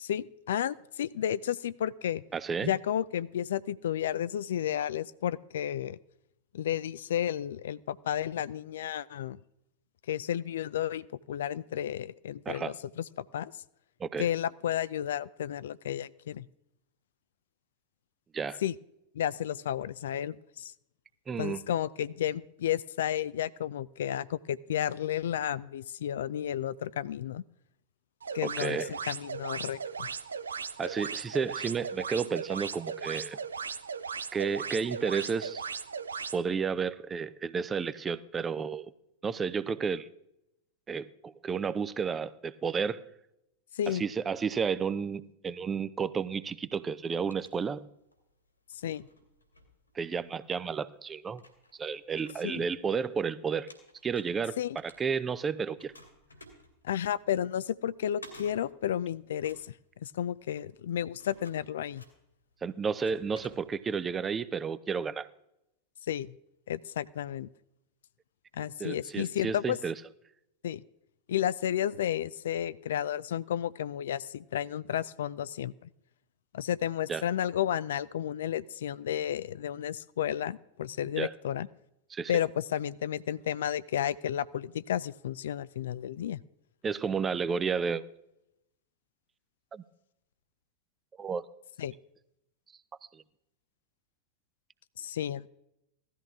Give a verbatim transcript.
Sí, ah, sí, de hecho sí, porque ¿Ah, sí? ya como que empieza a titubear de sus ideales porque le dice el, el papá de la niña que es el viudo y popular entre, entre Ajá, los otros papás, ok, que él la pueda ayudar a obtener lo que ella quiere. ya. Sí, le hace los favores a él, pues. Entonces Mm, como que ya empieza ella como que a coquetearle la ambición y el otro camino, que ok. no es el camino recto. Así, sí, se, sí me, me quedo pensando como que qué, qué intereses podría haber eh, en esa elección, pero no sé, yo creo que, eh, como que una búsqueda de poder, así, se- Sí, así sea en un, en un coto muy chiquito que sería una escuela, sí, te llama, llama la atención, ¿no? O sea, el, el, el- sí, el poder por el poder. Pues quiero llegar, sí. ¿para qué? No sé, pero quiero. Ajá, pero no sé por qué lo quiero, pero me interesa. Es como que me gusta tenerlo ahí. O sea, no sé, no sé por qué quiero llegar ahí, pero quiero ganar. Sí, exactamente. Así Eh, es. Sí, Y sí siento está pues, interesante. sí. Y las series de ese creador son como que muy así, traen un trasfondo siempre. O sea, te Ya, muestran algo banal como una elección de, de una escuela por ser ya, directora, sí, sí. pero pues también te meten tema de que hay que la política así funciona al final del día. Es como una alegoría de oh, Sí, más allá. sí.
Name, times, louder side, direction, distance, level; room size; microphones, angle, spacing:
voice 1, 0.0-2.2 2.6-6.0 6.5-9.4 10.1-13.5 14.2-16.5 18.6-18.7 19.2-20.7 21.4-27.4 28.3-30.1 43.8-44.0 48.8-49.0 52.4-52.6 54.6-54.8 56.8-59.6 60.0-62.0 66.1-66.3 66.7-67.5 68.5-69.8 70.6-70.8 71.3-75.9 76.5-81.7 82.3-86.4 91.8-91.9 95.0-95.5, left 10 dB, 60° left, 0.3 m, -32 dB
voice 2, 2.3-2.7 12.5-12.7 14.0-14.3 18.3-18.6 21.3-21.6 28.4-28.9 30.8-33.4 34.3-35.6 36.3-38.9 39.2-40.1 40.9-43.0 43.9-47.8 49.9-51.4 51.8-53.7 54.0-55.9 62.6-65.3 68.8-69.9 77.1-77.2 81.2-81.3 82.1-82.3 86.8-88.1 89.7-89.8 91.2-91.5 93.1-93.2, right 6 dB, 20° right, 0.6 m, -32 dB
sound 1, 28.2-36.4, right 6 dB, 70° right, 0.5 m, -37 dB
sound 2, 46.9-48.2 48.7-50.4 51.0-51.1 51.3-53.2 53.5-55.4 55.8-64.0, left 1 dB, 80° left, 2.5 m, -55 dB
16.5 x 13.0 x 3.5 m
figure-of-eight pair, 90°, 0 cm